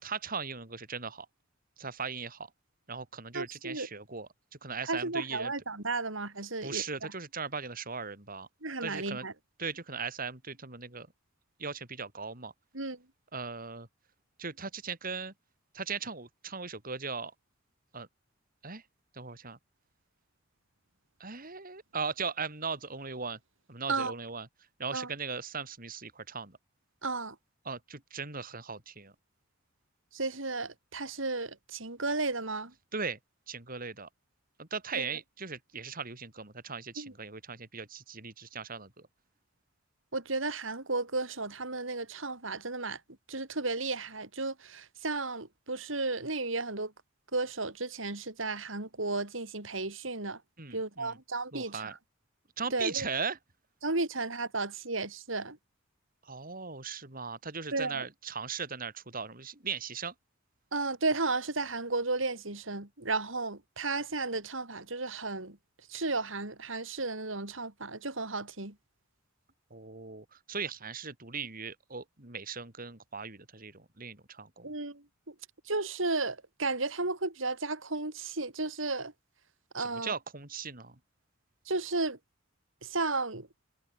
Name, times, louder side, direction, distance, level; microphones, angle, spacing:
voice 1, 0.0-1.3 1.8-2.5 2.9-4.3 4.6-5.5 6.6-8.5 8.8-9.3 9.6-11.1 11.6-12.5 13.3-13.9 14.4-15.3 15.7-17.3 17.9-18.1 18.6-18.8 19.1-19.6 21.2-23.4 23.7-24.5 24.8-26.6 27.6-29.1 32.9-33.2 33.5-34.1 34.6-39.1 50.6-51.2 51.5-51.9 52.6-53.4 56.2-60.1 69.7-74.7 79.8-81.0, right 5 dB, 45° right, 4.2 m, -38 dB
voice 2, 3.3-3.9 4.9-7.1 8.6-9.3 12.7-13.0 23.9-24.1 24.9-25.1 27.0-27.4 30.1-32.7 35.0-35.1 37.0-37.1 40.1-43.0 43.3-46.9 47.3-50.4 50.7-51.9 52.7-53.1 53.8-55.6 57.7-58.0 60.7-65.6 65.9-68.7 74.6-75.3 75.7-79.1 79.7-80.1 81.7-82.2 82.8-83.5, right 3 dB, 70° right, 4.1 m, -33 dB
head